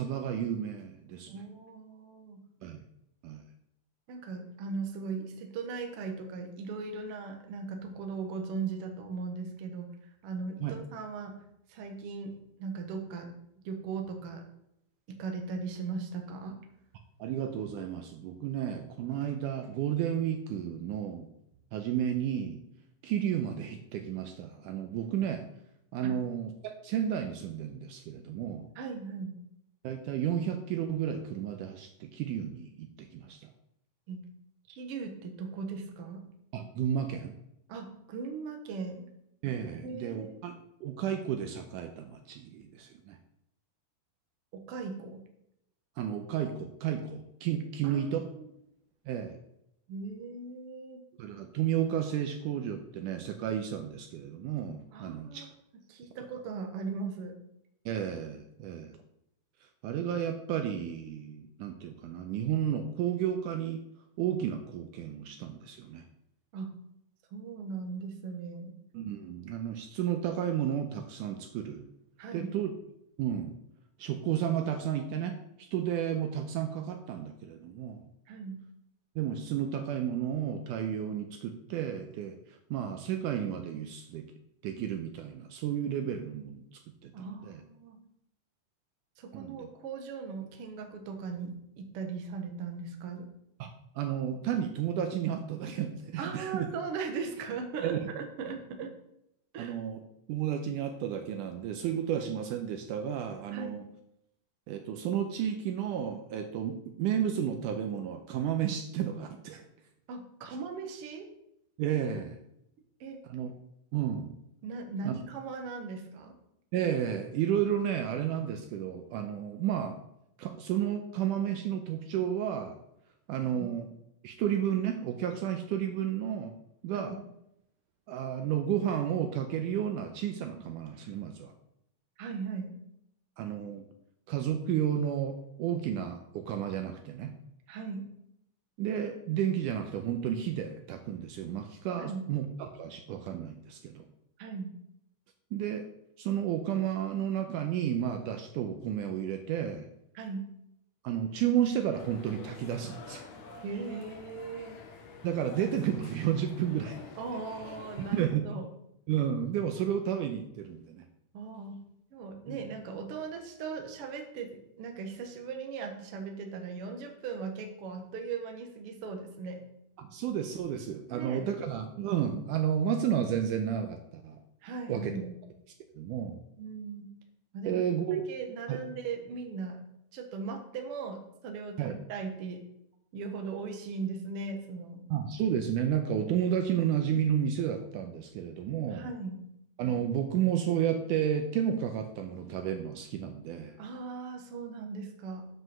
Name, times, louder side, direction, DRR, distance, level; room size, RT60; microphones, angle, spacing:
voice 1, 0.0-1.4 2.6-2.8 3.2-3.4 10.6-10.7 17.2-21.3 21.7-22.6 23.0-25.4 25.9-28.7 29.8-33.5 36.5-37.3 39.4-43.2 46.0-48.3 49.1-49.4 51.2-55.5 57.9-59.0 59.8-63.8 64.2-66.0 68.9-71.8 72.3-72.7 73.2-73.5 74.0-78.1 79.2-84.3 84.6-87.6 89.3-89.7 93.6-96.7 97.8-98.1 99.6-100.0 100.3-103.8 104.7-109.7 111.8-112.4 113.2-113.5 113.9-114.4 115.0-115.1 116.7-120.0 120.4-122.8 123.3-123.9 124.2-126.5 126.8-127.2 128.1-131.5 133.4-133.8 134.3-137.3 138.8-144.1 145.5-145.9 146.2-149.9 151.0-153.3 155.2-157.1 158.0-158.5 159.1-161.1 162.5-162.6 170.0-174.4 174.9-175.3 176.0-176.4 177.7-178.2 178.7-178.8 181.8-181.9 185.1-189.1 189.8-193.8, right 9 dB, 80° right, 6 dB, 2.0 m, -32 dB
voice 2, 1.3-2.4 4.1-9.9 10.2-11.4 11.7-13.3 13.6-14.4 15.1-16.6 26.0-26.2 28.7-29.4 34.1-34.3 34.7-36.3 37.7-39.1 39.8-40.4 44.5-45.2 47.8-48.5 49.9-51.0 54.9-55.5 55.9-57.4 66.5-66.7 67.3-68.8 72.2-72.6 78.3-78.6 87.1-88.0 89.2-93.3 96.2-98.9 99.5-99.8 103.5-103.9 110.1-111.3 113.0-113.2 114.6-116.4 123.5-123.7 126.9-127.2 132.2-132.7 137.7-138.1 142.0-142.3 144.4-144.7 150.1-150.5 153.6-154.8 157.1-158.7 161.3-161.8 162.1-169.7 171.1-171.5 174.6-175.3 176.6-177.1 177.5-177.8 178.3-179.8 180.1-182.6 183.1-185.0 188.9-189.4 193.8-195.5, right 4 dB, 60° right, 4 dB, 1.6 m, -38 dB
sound 1, 151.9-158.3, left 5 dB, 65° left, 2.4 m, -48 dB
7.7 x 5.2 x 6.3 m, 0.80 s
omnidirectional pair, 4.0 m